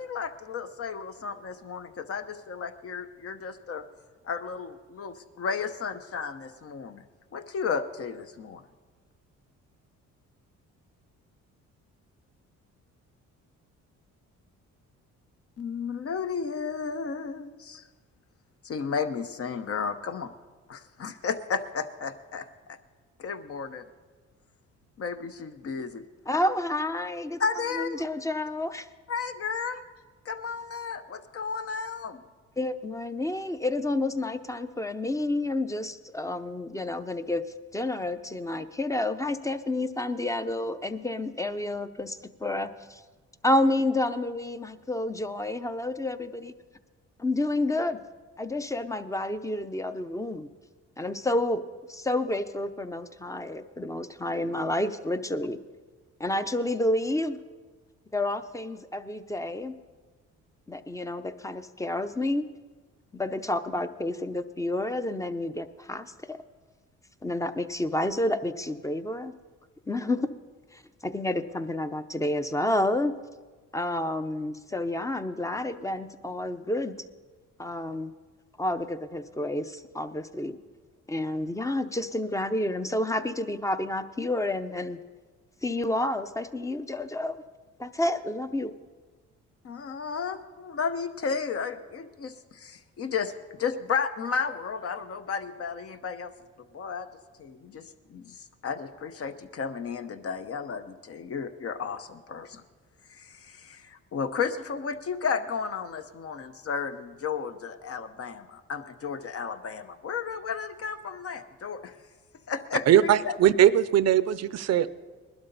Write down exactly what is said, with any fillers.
You'd like to little, say a little something this morning, because I just feel like you're you're just a, our little little ray of sunshine this morning. What you up to this morning? Melodious. See, you made me sing, girl. Come on. Good morning. Maybe she's busy. Oh, hi. Good morning, JoJo. Hey, girl. Come on up. What's going on? Good morning. It is almost nighttime for me. I'm just, um, you know, going to give dinner to my kiddo. Hi, Stephanie, Santiago, and Kim, Ariel, Christopher, Almeen, Donna Marie, Michael, Joy. Hello to everybody. I'm doing good. I just shared my gratitude in the other room. And I'm so, so grateful for Most High, for the Most High in my life, literally. And I truly believe there are things every day that, you know, that kind of scares me. But they talk about facing the fears, and then you get past it. And then that makes you wiser, that makes you braver. I think I did something like that today as well. Um, so yeah, I'm glad it went all good. Um, all because of His grace, obviously. And yeah, just in gratitude. I'm so happy to be popping up here and, and see you all, especially you, JoJo. That's it. Love you. Uh, love you too. I, you just, you just, just brighten my world. I don't know about about anybody else's, but boy, I just tell you, you just, you just, I just appreciate you coming in today. I love you too. You're, you're an awesome person. Well, Christopher, what you got going on this morning, sir, in Georgia, Alabama? I mean, Georgia, Alabama. Where did, where did it come from there? Georgia. You're right. We're neighbors. We're neighbors. You can say it.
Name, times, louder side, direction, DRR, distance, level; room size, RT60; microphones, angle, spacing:
voice 1, 0.0-3.8 4.2-7.0 7.3-8.6 15.6-17.8 18.6-20.3 20.7-22.8 23.2-23.8 25.0-26.0 27.4-28.0 29.1-29.8 30.2-32.2 89.6-96.3 96.7-97.1 97.4-102.6 103.1-111.9 112.5-112.8 113.2-113.3, left 6 dB, 50° left, 10 dB, 0.9 m, -33 dB
voice 2, 26.3-27.4 27.7-28.9 32.6-37.4 37.7-43.0 43.4-46.5 47.2-48.0 48.4-50.5 51.0-51.6 51.9-55.6 56.2-57.4 58.1-59.7 60.7-62.5 63.1-66.4 67.2-69.3 69.9-70.3 70.7-73.1 73.7-77.0 77.6-78.1 78.6-80.6 81.1-85.0 85.6-87.4 87.8-88.7, left 1 dB, 10° left, 10 dB, 0.6 m, -29 dB
voice 3, 112.9-114.9, right 10 dB, 60° right, 16 dB, 0.6 m, -20 dB
20.0 x 12.0 x 4.0 m, 1.4 s
cardioid pair, 90°, 30 cm